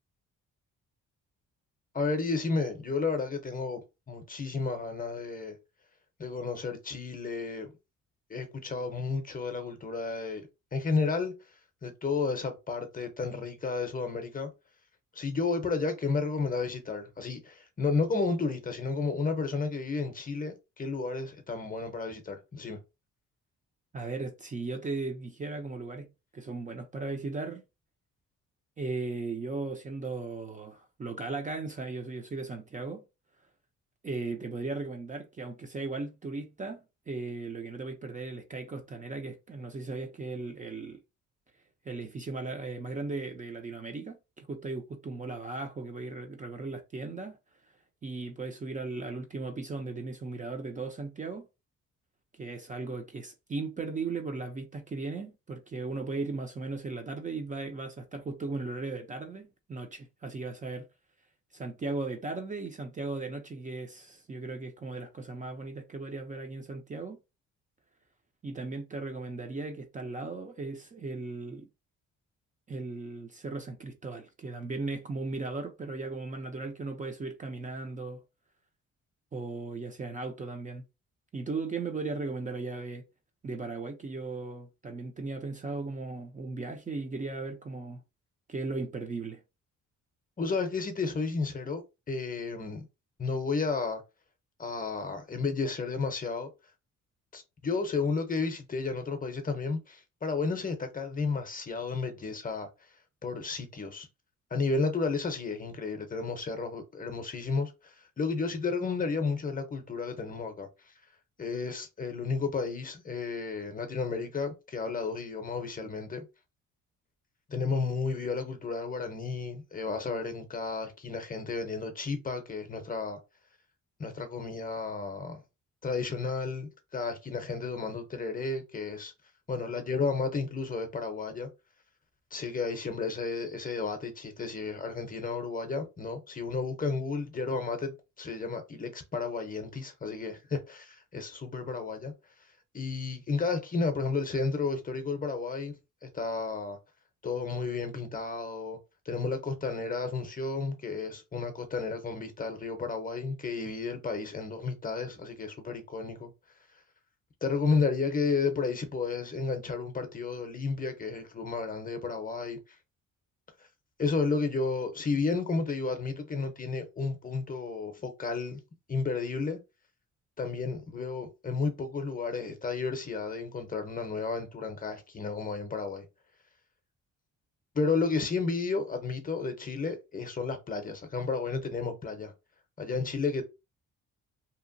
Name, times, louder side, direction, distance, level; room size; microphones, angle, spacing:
voice 1, 1.9-3.8 4.1-5.6 6.2-7.7 8.3-10.5 10.7-11.3 11.8-14.5 15.1-22.8 90.4-91.8 92.1-92.9 93.2-94.0 94.6-96.5 97.3-102.7 103.2-104.1 104.5-110.7 111.4-116.3 117.5-123.2 124.0-125.4 125.8-129.1 129.5-131.5 132.3-142.1 142.7-145.7 146.0-146.8 147.2-148.8 149.1-156.3 157.4-162.6 164.0-168.6 168.9-169.6 170.4-176.1 177.7-182.3 182.8-183.4, left 4 dB, 30° left, 0.7 m, -32 dB
voice 2, 23.9-26.1 26.3-27.6 28.8-33.0 34.0-41.0 41.8-47.4 48.0-51.5 52.3-60.9 61.5-67.2 68.4-71.7 72.7-78.2 79.3-80.8 81.3-83.0 83.4-88.0 88.5-89.4, right 3 dB, 25° right, 0.5 m, -37 dB
2.8 x 2.1 x 2.6 m
cardioid pair, 90°, 30 cm